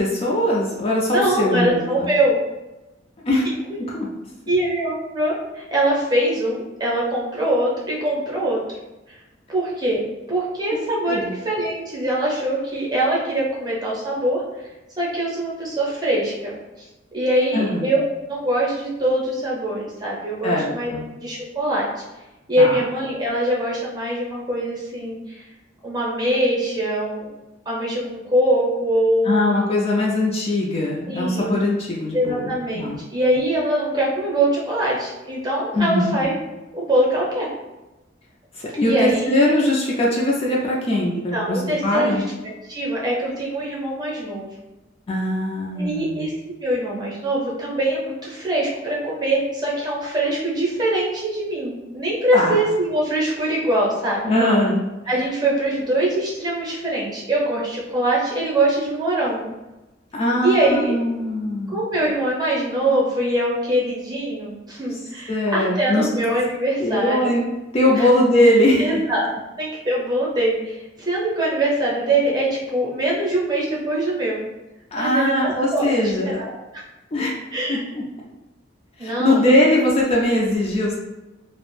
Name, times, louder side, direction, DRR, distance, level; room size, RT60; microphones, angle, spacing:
voice 1, 0.0-2.1 3.2-3.4 3.9-4.1 10.7-10.8 11.1-11.3 17.5-17.9 20.4-21.1 22.6-22.8 29.2-33.0 35.7-36.2 38.6-42.2 45.1-46.3 52.3-52.5 54.2-54.8 60.1-61.7 65.3-66.1 66.8-67.4 67.7-68.9 74.9-76.5 77.1-77.3 77.7-78.0 79.0-80.9, left 1 dB, 30° left, -3 dB, 0.4 m, -21 dB
voice 2, 1.1-2.4 4.5-8.6 9.1-9.2 9.5-10.0 10.3-11.2 11.4-14.4 15.0-16.5 16.8-16.9 17.1-18.0 18.3-20.9 21.1-22.0 22.5-25.4 25.8-27.3 27.7-29.4 31.1-31.6 32.1-36.3 36.7-37.5 38.8-39.3 41.3-44.5 45.8-46.3 46.6-54.6 55.1-59.5 60.4-61.0 61.7-67.2 67.9-68.1 68.8-69.3 69.6-70.8 71.1-74.4 75.0-75.9 76.4-76.6 77.5-77.8 79.0-79.4, right 1 dB, 20° right, -5 dB, 0.7 m, -23 dB
2.4 x 2.0 x 3.0 m, 1.0 s
head